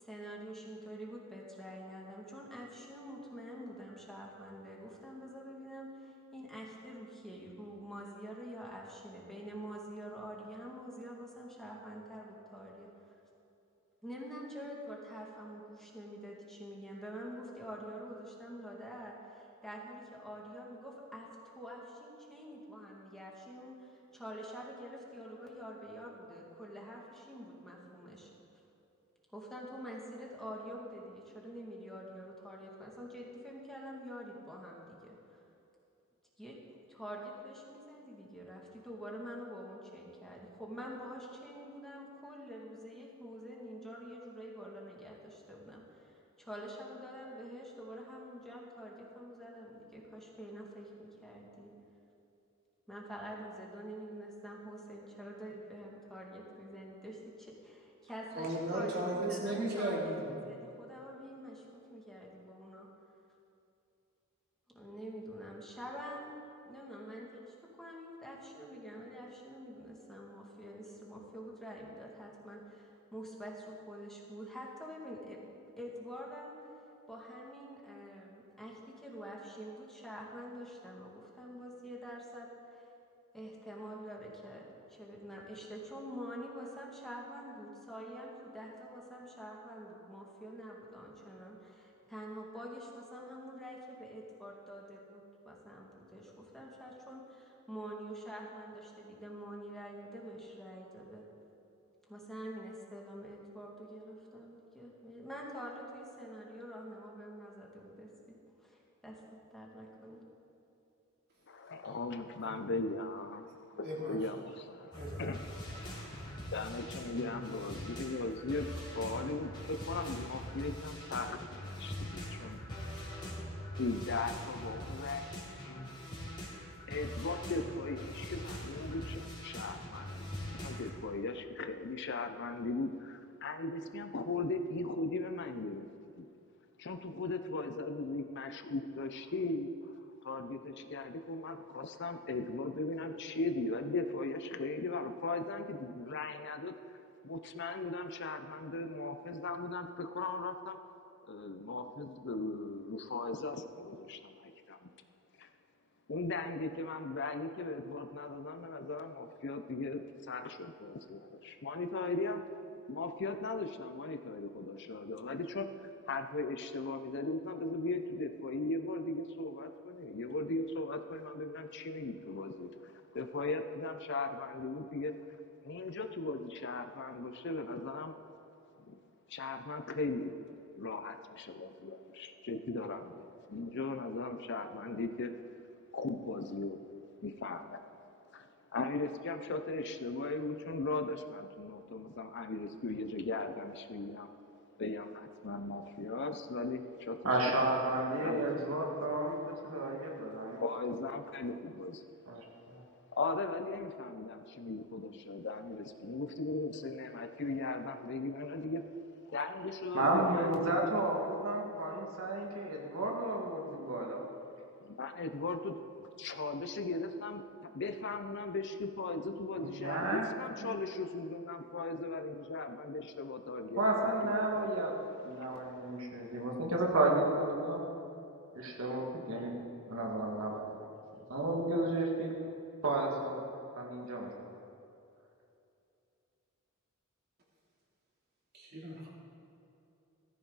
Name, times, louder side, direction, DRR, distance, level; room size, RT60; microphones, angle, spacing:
voice 1, 0.0-12.9 14.0-28.3 29.3-35.4 36.4-36.6 36.9-51.7 52.9-62.9 64.7-66.3 66.7-76.6 77.1-82.8 83.3-101.2 102.1-109.2 109.5-110.2, equal, ahead, -4 dB, 2.3 m, -47 dB
voice 2, 58.4-60.3 112.5-112.6 113.8-114.2 115.0-115.1 238.5-239.1, right 1 dB, 50° right, -4 dB, 3.4 m, -36 dB
voice 3, 111.5-115.4 116.5-118.7 118.9-122.6 123.1-123.3 123.8-125.2 125.7-125.8 126.9-135.9 136.2-136.3 136.8-139.7 140.2-146.7 147.2-150.8 151.2-154.9 155.4-155.5 156.1-162.4 162.9-165.7 166.1-175.1 175.6-178.1 178.8-179.0 179.3-180.4 180.8-185.3 185.9-186.8 187.2-187.8 188.3-194.3 194.8-197.5 198.2-198.8 200.6-202.1 203.1-208.8 209.3-210.9 214.8-224.8 225.4-225.5, left 3 dB, 55° left, 9 dB, 0.7 m, -38 dB
sound 1, 114.9-130.9, equal, 20° left, 3.6 m, -43 dB
voice 4, 197.2-200.6 202.3-202.8 209.9-214.2 219.6-220.2 220.7-220.8 223.8-224.9 225.2-227.8 228.6-229.5 229.9-230.8 231.3-232.3 232.8-233.4 233.8-234.4, right 1 dB, 85° right, 0 dB, 2.1 m, -32 dB
17.5 x 14.5 x 4.1 m, 2.7 s
head